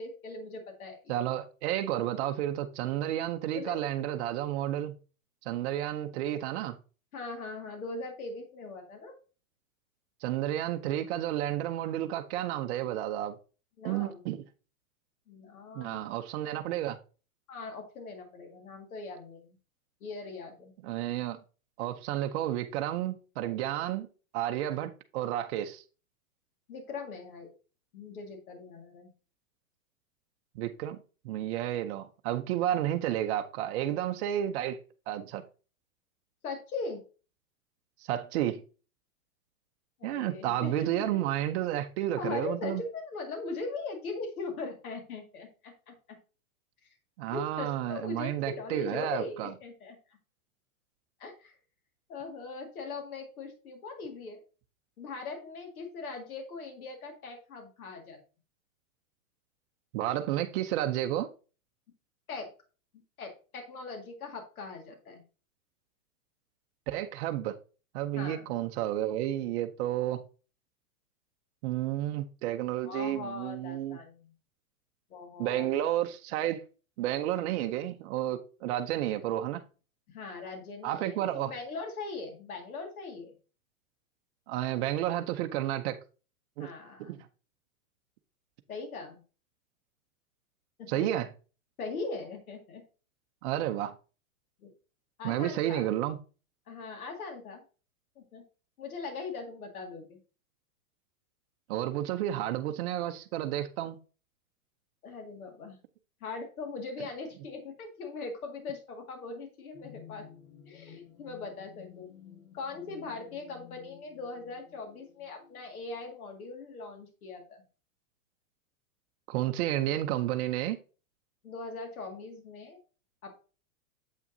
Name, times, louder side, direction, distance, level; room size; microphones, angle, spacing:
voice 1, 0.0-1.1 3.5-3.8 7.1-9.2 13.8-14.2 15.3-16.0 17.5-19.6 20.0-20.7 26.7-27.5 27.9-29.1 36.4-37.0 40.0-41.0 42.2-46.2 47.3-50.2 51.2-51.5 52.1-54.4 55.0-58.2 62.3-62.5 63.2-65.2 68.2-68.5 72.8-74.3 75.1-75.7 80.1-83.3 86.6-87.2 88.7-89.2 90.8-91.3 91.8-92.8 94.6-94.7 95.2-95.9 96.7-97.6 98.2-98.4 98.8-100.2 105.0-105.8 106.2-110.3 110.6-112.1 112.5-117.6 121.4-122.8 123.2-123.4, left 3 dB, 80° left, 2.0 m, -40 dB
voice 2, 1.1-4.9 5.4-6.8 10.2-13.4 13.8-14.4 15.7-17.0 20.8-21.4 21.8-24.1 24.3-25.8 30.6-31.0 31.2-34.8 35.1-35.4 38.0-38.6 40.0-42.8 47.2-49.5 59.9-61.3 66.9-67.6 67.9-70.2 71.6-74.0 75.4-76.6 77.0-79.6 80.8-81.5 84.5-86.0 86.6-86.7 87.0-87.2 90.9-91.3 93.4-93.9 95.2-96.2 101.7-104.0 119.3-120.8, right 12 dB, 50° right, 0.6 m, -31 dB
soft music, 109.7-116.1, left 9 dB, 40° left, 1.1 m, -53 dB
7.5 x 5.8 x 2.6 m
hypercardioid pair, 135°, 42 cm